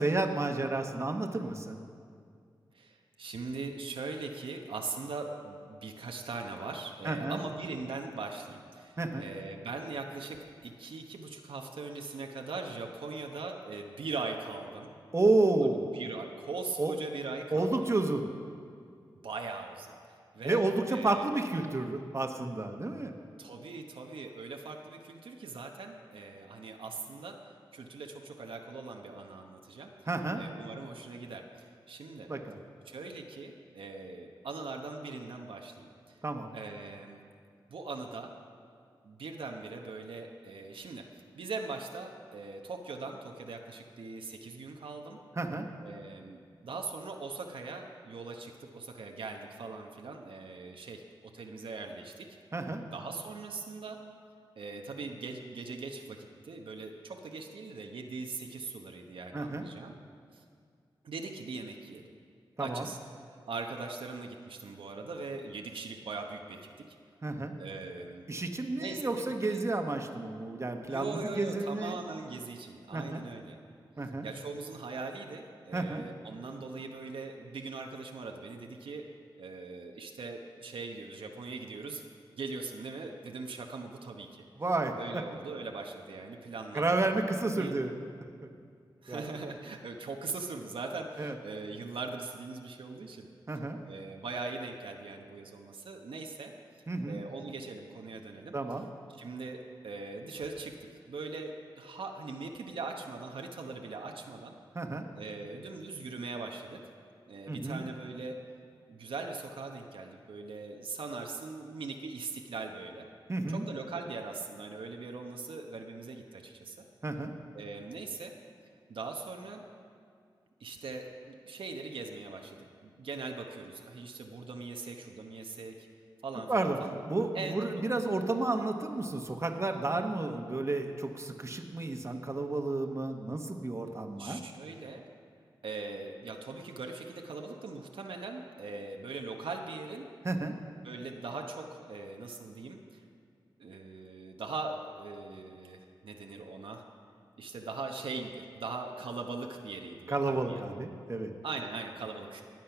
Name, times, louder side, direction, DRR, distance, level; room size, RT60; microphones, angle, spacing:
voice 1, 0.0-1.8 7.0-7.4 9.0-9.2 15.1-15.8 16.8-16.9 17.5-18.3 20.4-23.1 30.1-30.4 32.3-32.6 36.2-36.5 45.4-45.7 52.5-52.8 59.3-59.7 62.6-62.9 67.2-67.5 68.3-72.0 72.9-73.2 74.0-74.3 75.7-76.0 84.6-85.2 86.7-87.9 89.1-89.3 91.2-91.3 93.5-93.8 96.9-97.2 98.5-98.8 104.7-105.0 107.5-107.8 113.3-113.6 117.0-117.3 126.5-126.8 127.1-134.4 140.2-140.5 150.1-151.3, right 2 dB, 35° right, 5 dB, 1.3 m, -31 dB
voice 2, 2.7-14.9 15.6-17.8 19.2-20.6 20.9-21.3 23.4-29.9 30.3-32.3 32.8-36.2 36.5-37.2 37.7-38.3 39.0-41.0 41.3-45.2 45.8-52.4 52.9-54.0 54.6-59.9 60.3-60.4 61.0-62.0 62.6-63.0 63.5-67.0 67.6-68.2 68.8-69.2 69.5-69.6 70.9-73.6 74.2-79.0 79.4-82.0 82.4-84.4 84.9-87.8 89.0-93.3 93.9-96.5 97.1-98.5 99.2-104.5 105.2-106.8 107.3-108.4 108.9-113.1 113.5-116.8 117.5-118.3 118.9-119.6 120.6-125.9 126.2-127.9 134.2-135.0 135.6-140.0 140.8-143.0 143.6-146.8 147.4-150.6 151.4-152.4, right 3 dB, 80° right, 2 dB, 1.0 m, -41 dB
20.0 x 7.5 x 5.9 m, 2.2 s
cardioid pair, 65°, 9 cm